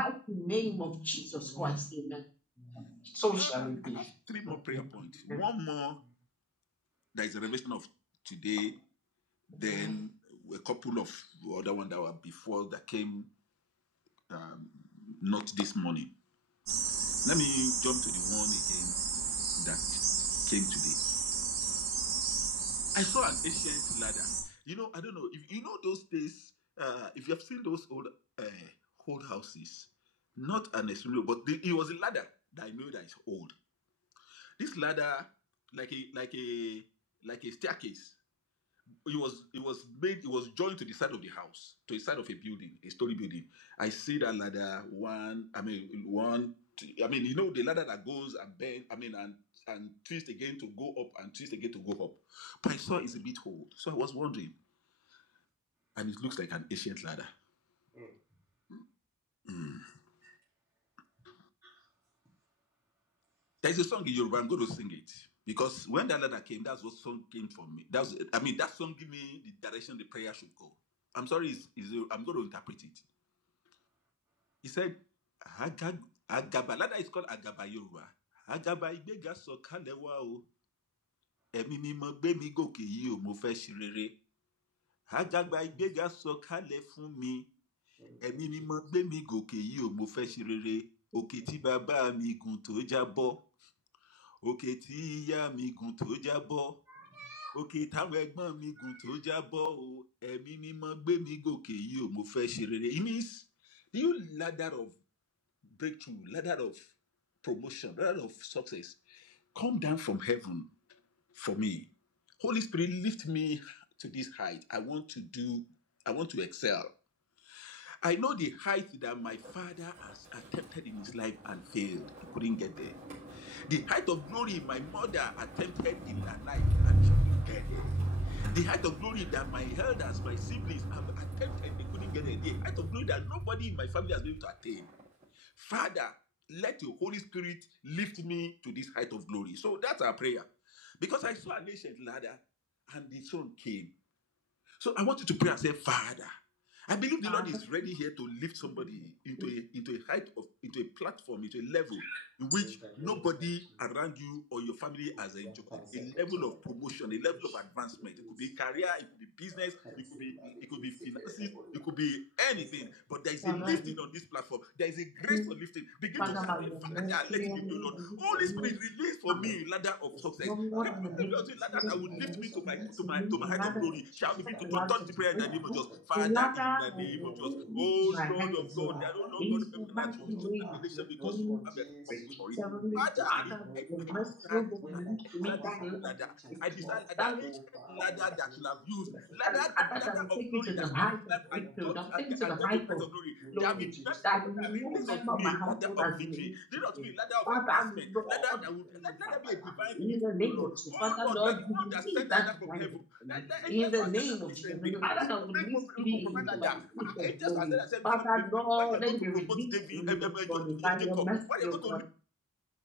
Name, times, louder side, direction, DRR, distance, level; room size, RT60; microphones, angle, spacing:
voice 1, 0.0-2.2 2.6-2.8 3.1-4.1 4.5-4.8 5.3-5.4 9.5-9.9 91.1-91.2 147.2-147.5 148.9-149.0 149.4-149.5 163.4-163.9 165.3-165.4 166.2-168.0 168.4-168.7 170.4-171.3 171.7-172.3 173.0-173.8 174.5-174.9 175.3-175.7 176.1-176.8 177.4-179.0 179.4-181.6 182.1-182.2 182.6-184.2 184.5-186.0 187.2-187.3 189.0-189.1 189.5-189.6 189.9-193.0 193.5-193.9 194.2-196.5 196.9-197.1 197.5-198.6 199.3-199.4 200.0-200.7 201.0-202.9 203.2-206.7 207.2-207.8 208.0-212.0, equal, 5° left, -1 dB, 1.9 m, -35 dB
voice 2, 1.3-1.8 6.0-6.1 57.9-58.1 60.2-60.4 61.6-61.9 71.4-71.5 85.2-85.8 88.0-88.4 91.4-91.9 96.9-97.6 98.7-99.2 151.9-152.2 152.6-153.8 155.1-156.7 157.0-157.6 158.0-159.0 159.5-161.8 162.5-162.9 163.5-163.7 166.1-167.3 167.6-168.0 168.3-168.7 169.3-169.5 170.1-171.5 171.9-173.0 173.3-176.5 177.0-186.6 186.8-187.0 187.4-188.8 189.0-190.3 190.7-191.2 191.4-192.3 192.9-193.0 193.4-194.7 195.0-195.4 197.2-197.3 198.6-198.7 199.3-199.9 200.5-200.6 201.0-201.7 203.5-204.2 204.7-205.1 205.4-205.7 206.1-207.1 208.4-208.5 208.9-209.2 209.7-210.1 210.4-210.7, right 1 dB, 10° right, -6 dB, 3.0 m, -50 dB
voice 3, 3.4-3.7 3.9-6.0 7.1-7.9 8.3-8.7 9.6-13.3 14.3-16.1 17.2-20.0 20.5-21.0 22.9-26.5 26.8-28.1 28.4-28.7 29.1-29.9 30.4-32.3 32.5-33.5 34.3-35.2 35.7-36.8 37.2-38.1 39.1-46.5 46.8-49.3 49.7-54.5 56.0-57.3 59.4-59.9 63.6-70.7 71.1-72.9 74.6-74.9 75.5-78.1 78.5-80.4 81.5-84.1 85.1-87.4 88.2-90.8 91.1-93.4 94.2-96.7 97.5-103.4 103.9-104.9 105.8-106.9 107.4-110.7 111.4-111.8 112.4-115.6 116.1-116.9 117.5-122.1 122.3-122.9 123.3-127.9 128.3-134.9 135.4-136.1 136.5-137.6 137.8-140.4 140.7-142.4 142.9-143.9 144.8-146.4 146.8-152.0 152.4-155.5 155.9-158.1 158.4-159.1 159.4-159.7 160.2-160.5 160.8-161.5 161.9-166.2 166.6-166.7 167.1-167.4 167.7-167.9 168.2-170.1 170.4-170.5 171.3-172.8 173.1-175.8 176.1-177.5 177.8-179.4 180.0-180.3 182.4-182.6 182.9-183.8 184.5-184.6 185.5-185.6 186.0-186.1 186.6-187.5 187.9-189.1 189.3-190.8 191.3-192.7 193.0-193.3 193.6-194.1 194.6-196.0 196.4-199.9 200.4-200.7 200.9-202.4 202.8-203.0 203.3-204.4 204.6-206.2 206.5-206.7 207.2-208.1 208.8-209.4 209.7-210.5 210.8-212.0, left 5 dB, 75° left, 13 dB, 0.6 m, -36 dB
sound 1, 16.7-24.4, right 6 dB, 60° right, 4.0 m, -32 dB
Motor vehicle (road), 119.3-119.6 120.0-134.4 134.8-135.2, right 1 dB, 35° right, 3.5 m, -34 dB
9.5 x 5.4 x 3.5 m, 0.35 s
head